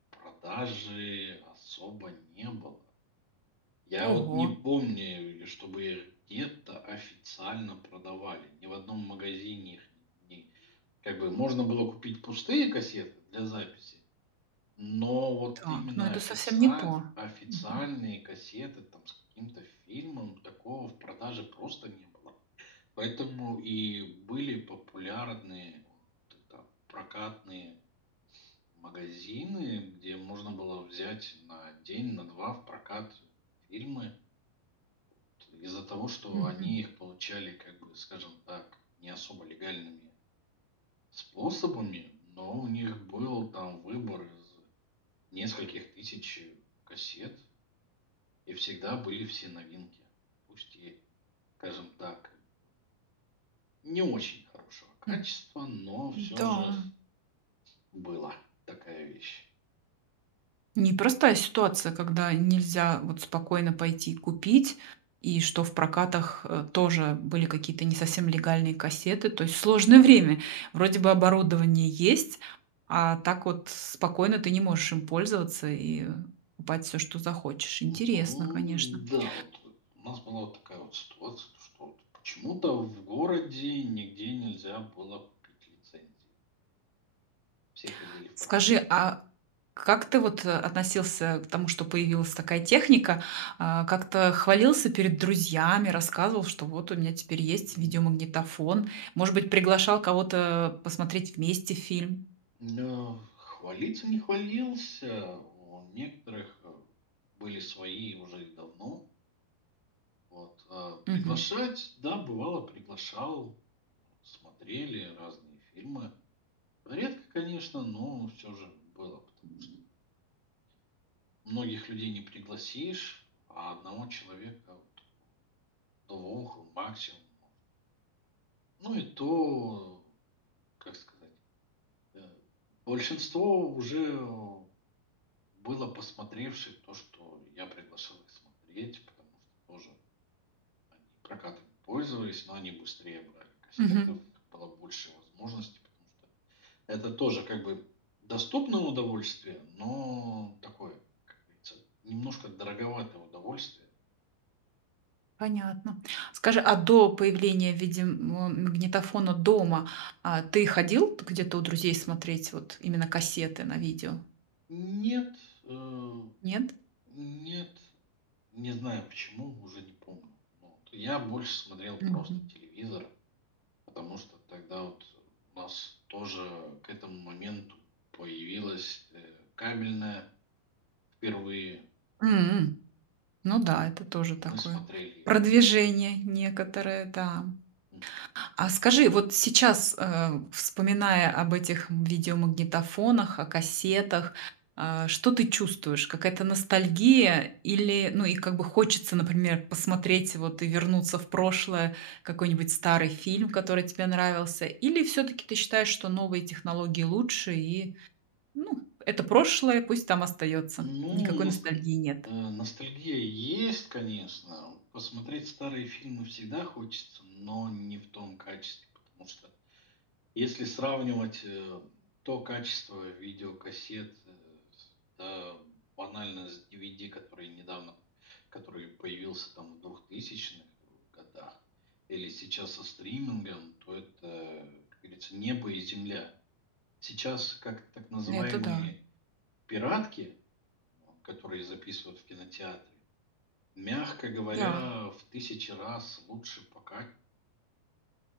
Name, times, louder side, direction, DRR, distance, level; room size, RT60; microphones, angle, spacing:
voice 1, 0.1-2.7 3.9-9.9 10.2-10.8 11.0-14.0 14.8-16.9 17.2-19.0 19.4-20.3 20.6-22.1 22.6-25.8 26.3-26.6 26.9-27.7 28.3-33.2 33.7-34.1 35.5-38.6 39.0-40.1 41.1-44.6 45.3-46.5 46.9-47.4 48.5-49.9 50.6-50.9 51.6-52.1 53.8-56.9 57.7-58.4 58.8-59.4 77.9-81.9 82.2-85.2 85.6-86.1 87.7-88.5 97.7-98.1 102.6-106.8 107.4-109.0 110.3-113.5 114.2-116.1 116.9-119.2 121.4-123.2 123.5-124.8 126.1-127.2 128.8-130.1 130.8-131.3 132.1-132.4 132.9-134.7 135.6-138.4 138.7-138.9 139.7-139.9 141.4-143.8 144.5-145.7 146.5-147.8 148.3-151.0 151.6-153.9 164.7-166.3 167.1-167.9 168.5-170.3 170.6-172.3 172.5-173.1 173.9-175.2 175.5-177.8 178.2-180.2 181.2-181.8 184.3-185.3 187.9-188.0 210.8-211.6 212.2-218.8 219.2-219.3 219.7-219.9 220.4-221.9 222.2-224.9 225.2-227.9 228.2-230.6 231.1-231.6 232.1-236.3 237.0-237.7 238.1-238.9 239.7-240.3 241.0-242.8 243.8-247.0, left 1 dB, 60° left, 3 dB, 0.7 m, -38 dB
voice 2, 4.0-4.5 15.7-17.1 17.5-17.8 36.3-36.7 55.1-55.2 56.2-56.9 60.8-64.9 65.2-72.6 72.9-76.3 76.7-78.9 87.9-89.2 89.8-102.2 111.1-111.4 119.5-119.8 143.8-144.1 155.4-164.2 166.4-166.6 172.0-172.4 182.2-182.8 183.4-184.8 185.3-187.5 188.0-194.5 194.8-208.1 208.6-208.8 209.1-210.9 211.1-212.2 238.3-238.9 244.6-244.8, right 11 dB, 85° right, 13 dB, 2.8 m, -27 dB
16.5 x 6.8 x 4.8 m, 0.38 s
omnidirectional pair, 4.2 m